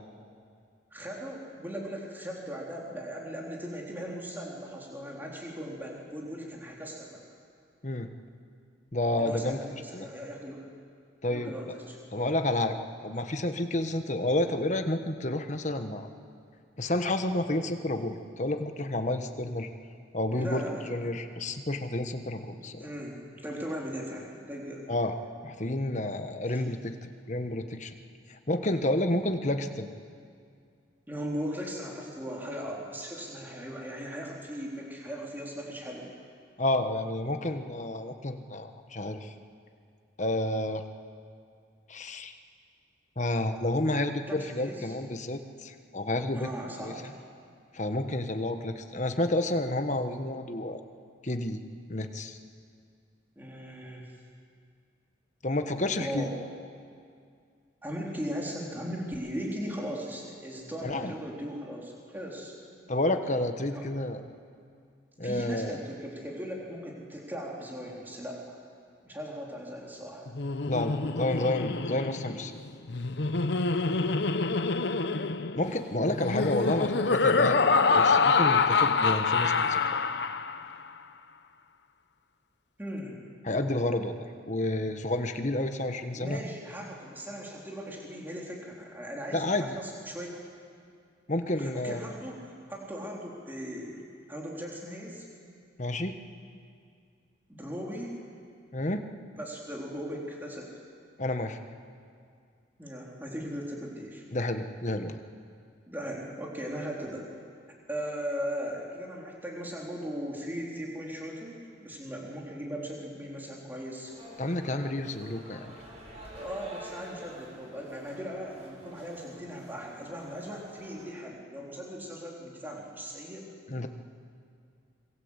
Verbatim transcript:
خدوا بيقول لك بيقول لك اكتشفت بعدها بقى قبل قبل ما يتم هنا نص ساعه اللي حصل، ما عادش فيه كون بقى بيقول بيقول كان هيكسر بقى. امم ده ده جامد فشخ. طيب طب اقول لك على حاجه، طب ما في سن في كذا سنتر والله، طب ايه رايك ممكن تروح مثلا مع، بس انا مش حاسس ان احنا محتاجين سنتر هجومي، كنت اقول لك ممكن تروح مع مايلز تيرنر او بيل لا بورتر لا. جونيور، بس انت مش محتاجين سنتر هجومي الصراحه. امم طيب تبقى مدافع محتاج. اه محتاجين ريم بروتكت ريم بروتكشن. ممكن تقول لك ممكن كلاكستون. هم هو كلاكستون اعتقد هو حاجه اه، بس كلاكستون هيبقى يعني هياخد فيه مك هياخد فيه اصلا باكج حلو. اه يعني ممكن آه ممكن آه مش عارف. آه آه لو هم هياخدوا توب بوينت جارد كمان فيز. بالذات، او هياخدوا بيك اه كويسه، صح. فممكن يطلعوا كلاكستون. انا سمعت اصلا ان هم عاوزين ياخدوا آه، كيدي نتس. امم طب ما تفكرش في كيدي. واو. عامل كده عايز سنتر، عامل كده ليه كده خلاص استوان انا عارف. هيدوه هيدوه خلاص خلص. طب اقول لك على تريد كده. في ناس آه كانت بت- كانت كانت بتقول لك ممكن تلعب بزاين بس لا، مش عايز اغلط على زاين الصراحه. لا لا، زين زين زين اصلا مش سهل. ممكن بقول لك على حاجه والله، انا فكرت والله هتبقى كويسه، ممكن تاخد فينيس من ساكا. امم هيأدي الغرض والله، وصغير مش كبير قوي، تسعة وعشرين سنه. ماشي هاخده بس انا مش هديله باكج كبير، ما هي دي الفكره، انا أنا لا عايز عادي، اخلص بشويه. ممكن اوكي آه، هاخده. هاخده هاخده ب هاخده بجاكسون هيز. ماشي. بروبي. مم. بس وبيك ذاتس ات. انا موافق. يا اي ثينك ذاتس ا جود ديل. ده حلو ده حلو. ده حلو اوكي انا هاخد ده. آه كده انا محتاج مثلا برضه ثلاثة ثلاثة بوينت شوتر، بس م- ممكن اجيب بقى مسدد مين مثلا كويس. انت عندك يا عم ريفز ولوكا يا عم. اه بس انا عايز مسدد برضه، ما ما دول بقى لما يكون عليها مسددين هبقى احلى، عايز واحد عايز واحد ثلاثة دي حلو لو مسدد، بس نفس الوقت بيدفع مش سيء. انت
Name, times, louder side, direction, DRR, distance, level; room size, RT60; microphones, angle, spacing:
voice 1, 0.9-7.2 9.2-10.7 11.3-12.0 20.4-21.0 22.5-24.8 26.5-26.6 31.1-36.1 44.2-45.0 46.3-47.1 53.4-54.2 56.0-56.3 57.8-62.5 63.7-63.9 65.2-68.6 69.0-70.3 76.5-76.7 82.8-83.2 86.1-90.3 91.6-94.0 94.3-95.3 97.5-98.2 99.3-100.7 102.8-104.2 105.9-107.3 107.9-114.1 116.3-123.5, equal, 10° right, -2 dB, 3.8 m, -38 dB
voice 2, 8.9-10.1 11.2-11.5 12.1-12.8 13.0-16.1 16.8-19.7 20.1-22.9 24.9-25.1 25.4-27.9 28.3-29.9 36.6-39.3 40.2-40.8 41.9-42.3 43.2-46.5 46.8-46.9 47.7-50.8 51.2-51.6 51.9-52.4 55.4-56.3 60.8-61.1 62.9-64.2 65.2-65.8 70.7-72.5 75.5-80.1 83.4-86.4 89.3-89.8 91.3-92.0 95.8-96.2 98.7-99.0 101.2-101.6 104.3-105.2 114.4-115.7 123.7-123.9, left 1 dB, 40° left, 7 dB, 1.4 m, -30 dB
Laughter, 70.3-80.7, left 4 dB, 60° left, 0.8 m, -26 dB
sound 1, 114.1-121.1, equal, 35° right, 5.9 m, -48 dB
26.0 x 23.0 x 8.2 m, 2.3 s
head